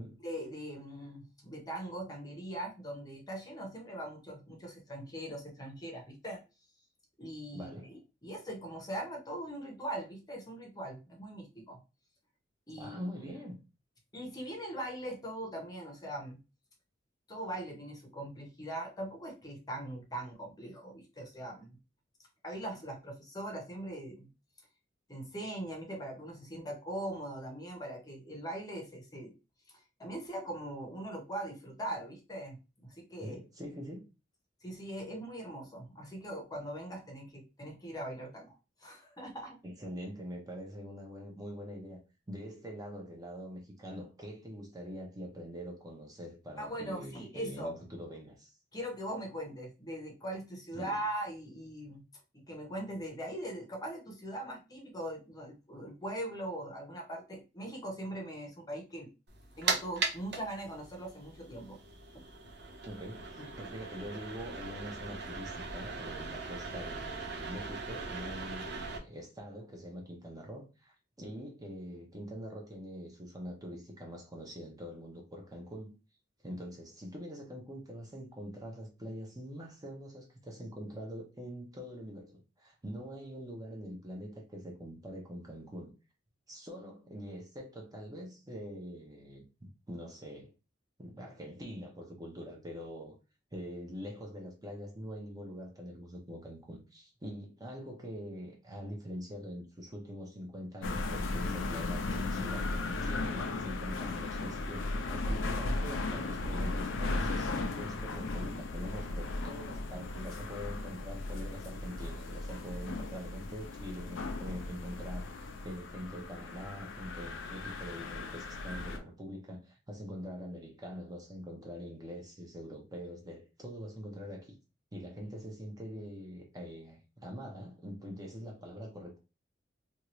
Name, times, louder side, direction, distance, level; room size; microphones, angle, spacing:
voice 1, 0.2-6.4 7.2-11.8 12.7-13.4 14.1-16.4 17.3-21.7 22.4-24.3 25.1-29.3 30.0-33.4 34.6-39.6 46.6-47.8 48.7-52.0 52.3-59.1 59.6-61.8 63.4-63.7, right 1 dB, 20° left, 0.8 m, -41 dB
voice 2, 7.5-8.0 12.7-13.6 33.2-34.0 39.6-42.0 42.3-48.6 50.7-51.0 62.8-76.0 76.4-85.9 86.5-89.4 89.9-90.5 91.0-93.2 93.5-124.6 124.9-129.2, equal, 20° right, 0.7 m, -44 dB
sound 1, 59.3-69.0, right 4 dB, 60° right, 0.6 m, -39 dB
sound 2, 100.8-119.0, left 2 dB, 85° left, 0.5 m, -36 dB
2.8 x 2.4 x 3.0 m
head